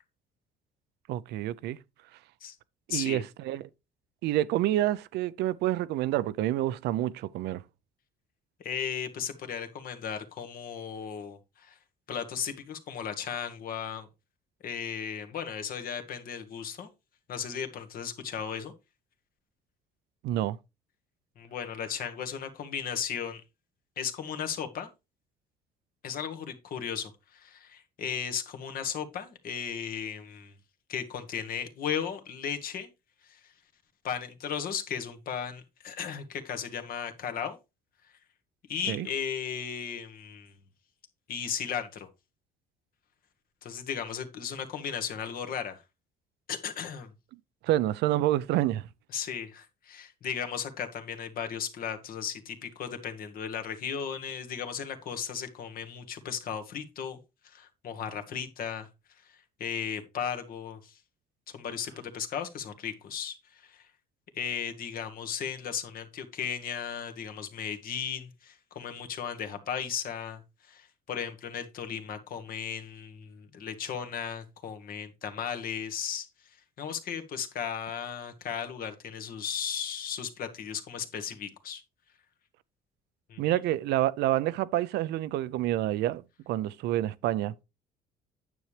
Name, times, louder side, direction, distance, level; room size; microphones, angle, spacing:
voice 1, 1.1-1.8 2.9-3.7 4.2-7.6 20.2-20.6 38.9-39.1 47.6-48.9 83.4-87.6, right 14 dB, 80° right, 0.5 m, -28 dB
voice 2, 2.9-3.2 8.6-11.8 12.1-14.1 14.6-16.9 17.3-18.7 21.4-23.4 24.0-24.9 26.0-30.5 30.9-32.9 33.2-33.5 34.0-37.6 38.7-40.5 41.3-42.1 43.6-45.8 46.5-47.1 49.1-57.2 57.4-58.9 59.2-61.0 61.5-63.9 64.3-81.8 83.3-83.6, left 7 dB, 60° left, 1.6 m, -36 dB
9.3 x 7.2 x 3.3 m
cardioid pair, 110°, 17 cm